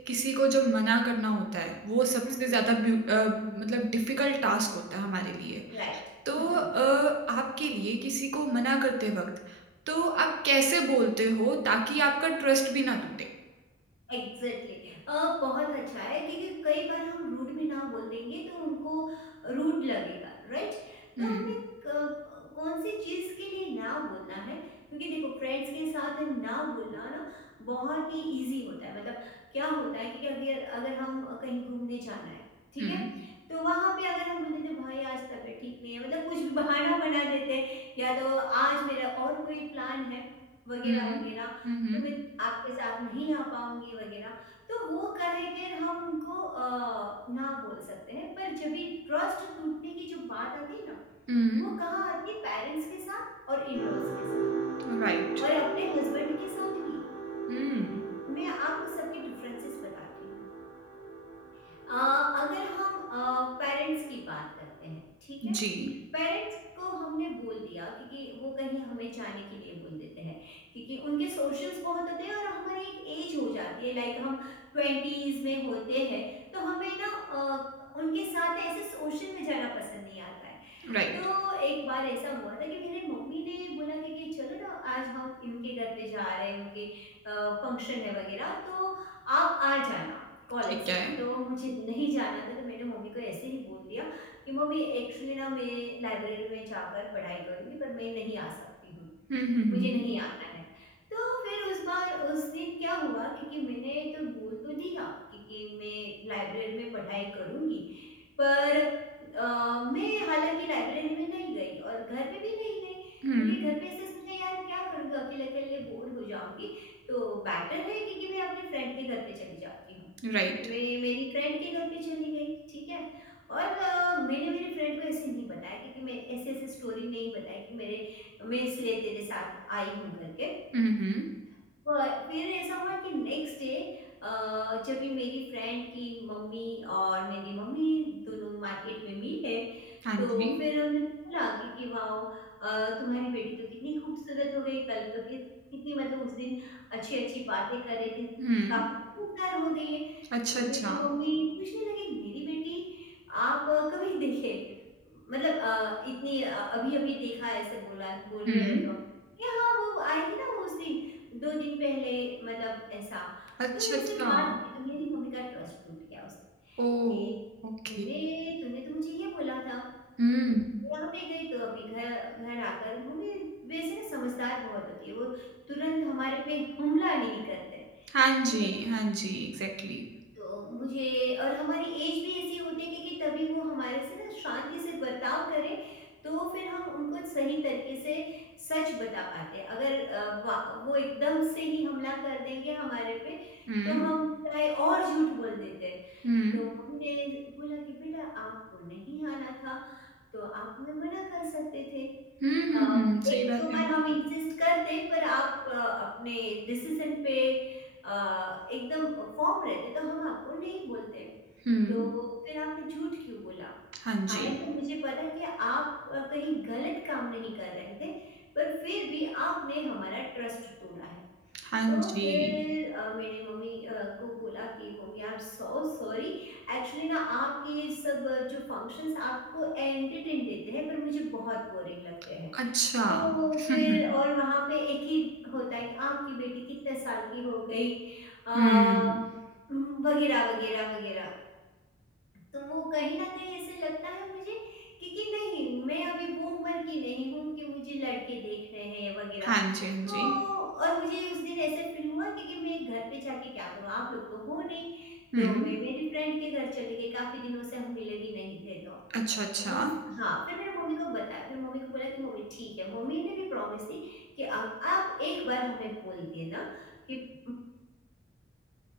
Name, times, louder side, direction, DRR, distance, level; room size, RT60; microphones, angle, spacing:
voice 1, 0.1-5.6 6.3-9.6 9.9-13.3 21.2-21.4 32.8-33.1 40.8-41.2 41.6-42.1 51.3-51.7 54.9-55.3 57.5-58.0 65.4-65.9 80.8-81.1 90.9-91.2 99.3-100.0 113.2-113.6 120.2-120.6 130.7-131.3 140.0-140.6 148.4-148.8 150.3-151.0 158.5-158.8 163.6-164.5 166.8-167.3 167.6-168.0 170.2-170.7 178.1-180.0 193.7-194.1 196.2-196.6 202.4-203.8 211.7-212.0 214.0-214.6 221.6-222.6 232.5-233.3 233.6-234.0 238.5-239.2 249.4-250.3 255.3-255.7 259.1-259.9, right 3 dB, 70° right, 5 dB, 0.5 m, -28 dB
voice 2, 2.2-2.6 5.7-6.0 6.4-6.7 14.1-32.4 32.7-40.2 40.6-50.9 51.6-53.2 53.5-54.5 55.4-57.1 58.3-60.4 61.9-65.0 65.3-65.6 66.1-66.5 66.8-77.6 77.9-90.2 90.5-98.5 98.8-99.1 99.7-108.9 109.2-120.1 120.6-130.5 131.8-145.4 145.7-148.3 148.7-148.8 149.1-154.6 155.3-158.9 159.4-164.4 164.7-166.3 166.7-166.8 167.1-167.3 167.9-169.8 170.5-170.6 170.8-178.2 178.6-178.7 180.3-202.1 202.7-211.3 211.9-213.7 214.3-221.2 221.9-239.1 239.7-241.3 242.5-249.5 250.0-259.0 259.7-259.8 260.1-267.5, left 1 dB, 75° left, -3 dB, 1.4 m, -33 dB
sound 1, 53.7-63.7 64.0-64.3 64.9-65.0, right 4 dB, 50° left, 1.1 m, -37 dB
3.9 x 2.8 x 3.7 m, 1.2 s
head